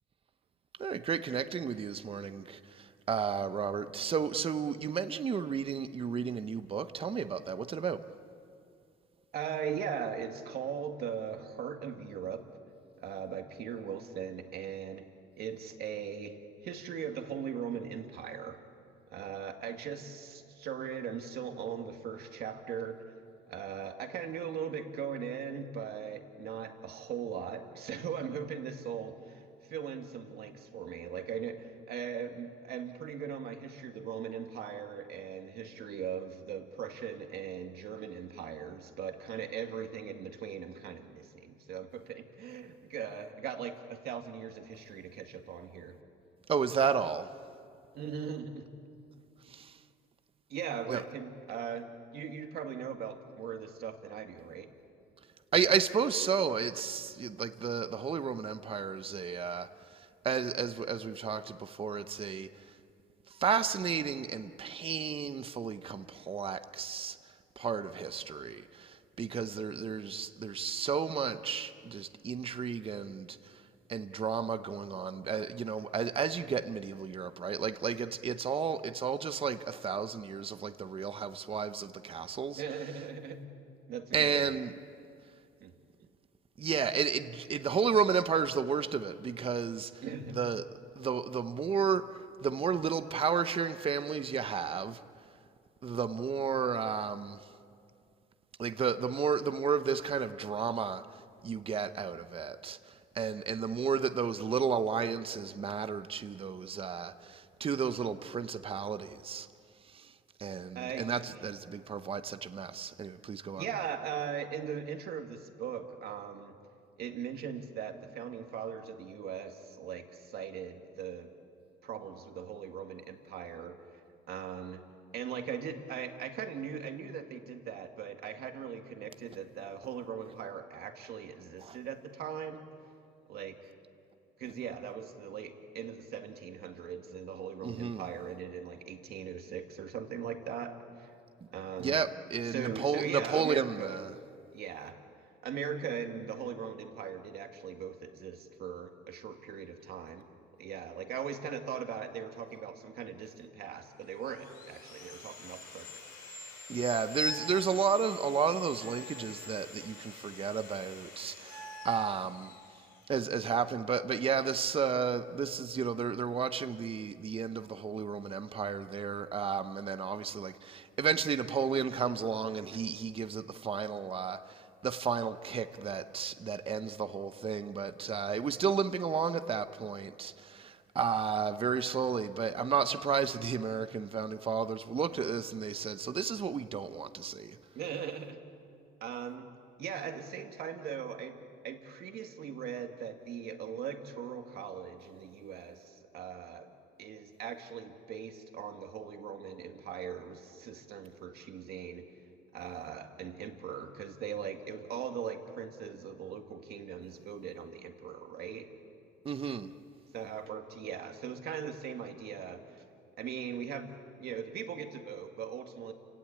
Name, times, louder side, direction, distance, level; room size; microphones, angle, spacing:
voice 1, 0.8-8.0 46.5-47.3 49.5-49.8 50.9-51.0 55.5-62.6 63.3-67.2 67.6-73.6 73.9-82.6 84.1-84.7 86.6-90.0 90.4-90.6 91.0-95.0 95.8-97.5 98.6-109.5 109.9-110.1 110.4-113.6 131.6-131.8 137.6-138.0 141.8-144.1 156.7-162.5 163.1-187.6 209.2-209.7, right 6 dB, 35° right, 0.8 m, -33 dB
voice 2, 9.3-12.4 13.0-15.1 15.4-18.7 19.1-23.0 23.5-46.0 47.9-48.7 50.5-54.7 82.5-83.4 83.9-84.6 85.6-85.7 90.0-90.4 110.7-111.4 113.5-116.6 117.0-121.3 121.8-124.8 125.1-132.7 133.3-133.7 134.4-141.2 141.5-142.0 142.4-144.0 144.5-145.0 145.4-150.3 150.6-156.0 187.8-188.4 189.0-189.5 189.8-191.4 191.6-196.7 197.0-202.1 202.5-208.7 210.1-212.8 213.2-215.9, right 8 dB, 70° right, 2.1 m, -40 dB
Sawing, 153.8-163.7, left 4 dB, 55° left, 6.9 m, -49 dB
sound 1, 157.1-157.6 158.8-160.0 161.4-162.3, left 1 dB, 15° left, 3.4 m, -40 dB
29.5 x 17.5 x 8.7 m
cardioid pair, 110°, 17 cm